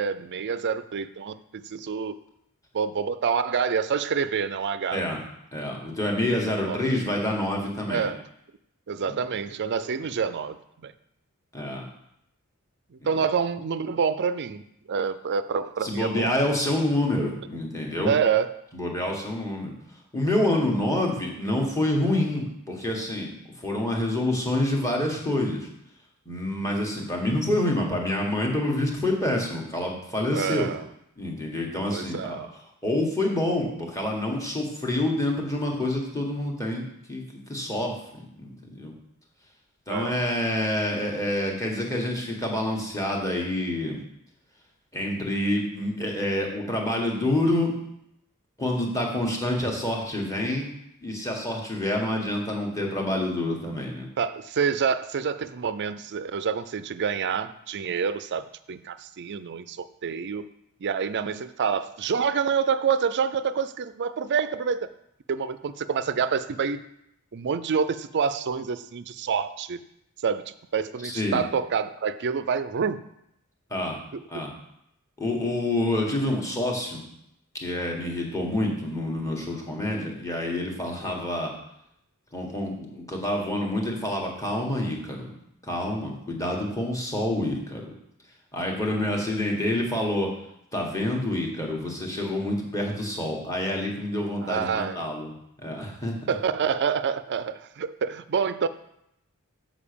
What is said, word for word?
é seis zero três, então eu preciso... Vou, vou botar um H ali, é só escrever, né? Um H. É, é. Então é seis zero três, vai dar nove também. É, exatamente, eu nasci no dia nove também. É. Então nove é um número bom para mim. É, é pra, pra Se mim bobear é, é o seu número, entendeu? É. Bobear é o seu número. O meu ano nove não foi ruim, porque assim, foram as resoluções de várias coisas. Mas assim, para mim não foi ruim, mas para minha mãe, pelo visto, foi péssimo, porque ela faleceu. É. Entendeu? Então assim... É. Ou foi bom, porque ela não sofreu dentro de uma coisa que todo mundo tem, que, que, que sofre, entendeu? Então, é, é, quer dizer que a gente fica balanceado aí entre é, o trabalho duro, quando está constante a sorte vem, e se a sorte vier, não adianta não ter trabalho duro também, né? Tá, você, já, você já teve momentos, eu já aconteci de ganhar dinheiro, sabe? Tipo em cassino, em sorteio. E aí minha mãe sempre fala, joga em outra coisa, joga em outra coisa, aproveita, aproveita. E tem um momento quando você começa a ganhar, parece que vai um monte de outras situações, assim, de sorte, sabe? Tipo, parece que quando a gente está tocado para aquilo, vai... Ah, ah. O, o, eu tive um sócio que é, me irritou muito no, no meu show de comédia, e aí ele falava, com, com, que eu tava voando muito, ele falava, calma, Ícaro, calma, cuidado com o sol, Ícaro. Aí quando eu me acidentei, ele falou... Tá vendo, Ícaro? Você chegou muito perto do sol. Aí é ali que me deu vontade ah. de matá-lo. É. Bom, então...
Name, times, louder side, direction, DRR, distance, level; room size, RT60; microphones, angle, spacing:
voice 1, 0.0-2.2 2.7-5.0 6.6-6.9 7.9-8.2 8.9-10.9 12.9-16.3 18.0-18.5 30.3-30.9 31.9-32.5 39.9-40.2 54.2-60.5 60.8-64.9 65.3-66.8 67.3-69.8 70.2-73.0 94.4-95.1 96.3-98.7, right 6 dB, 55° right, 13 dB, 0.5 m, -27 dB
voice 2, 5.5-8.1 9.1-9.2 11.5-11.8 13.0-13.1 15.8-18.1 18.7-19.7 20.1-23.3 23.6-25.7 26.2-30.7 31.2-32.4 32.8-38.9 39.9-44.0 44.9-47.8 48.6-50.7 51.0-54.1 71.0-71.4 73.7-74.0 74.3-74.5 75.2-77.1 77.5-81.5 82.3-85.3 85.6-87.9 88.5-90.3 90.7-95.3 95.6-96.2, left 1 dB, 15° left, -1 dB, 1.6 m, -27 dB
7.3 x 5.2 x 6.8 m, 0.78 s
head